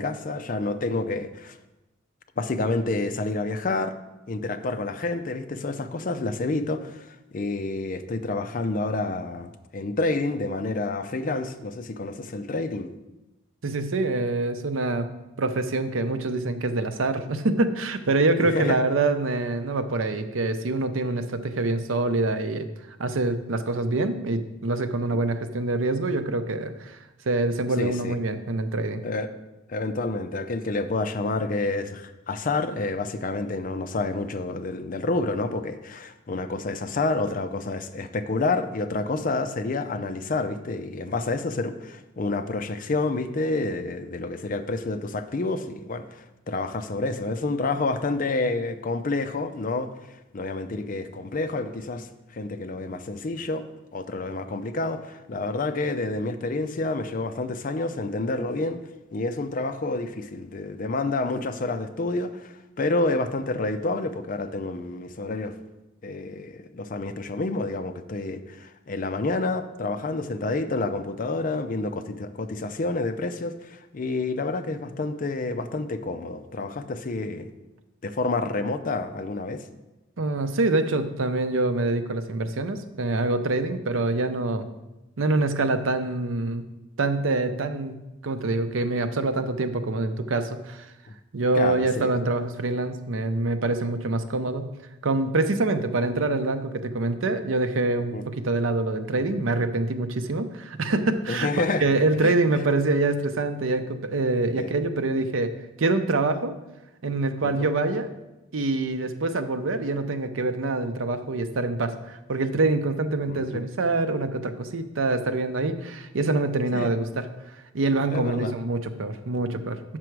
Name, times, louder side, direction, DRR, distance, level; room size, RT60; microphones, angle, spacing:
voice 1, 0.0-1.6 2.4-3.9 4.3-12.9 18.4-18.8 25.1-25.2 27.8-28.2 29.0-29.3 29.7-53.7 53.9-58.8 59.1-65.6 66.0-77.5 78.0-79.6 91.5-92.1 98.1-98.2 101.3-101.8 102.2-102.6 104.6-104.7 107.4-107.7 113.3-113.6 116.7-116.9 118.1-118.5, left 3 dB, 45° left, 8 dB, 0.5 m, -29 dB
voice 2, 13.6-15.1 15.4-22.7 23.0-27.0 27.3-29.0 80.2-84.7 85.2-86.6 87.0-88.0 88.2-90.9 91.3-94.7 95.0-101.5 101.8-105.5 105.8-106.5 107.0-108.1 108.5-117.2 117.7-120.0, right 2 dB, 80° right, 9 dB, 0.6 m, -25 dB
7.7 x 5.9 x 4.6 m, 1.0 s
head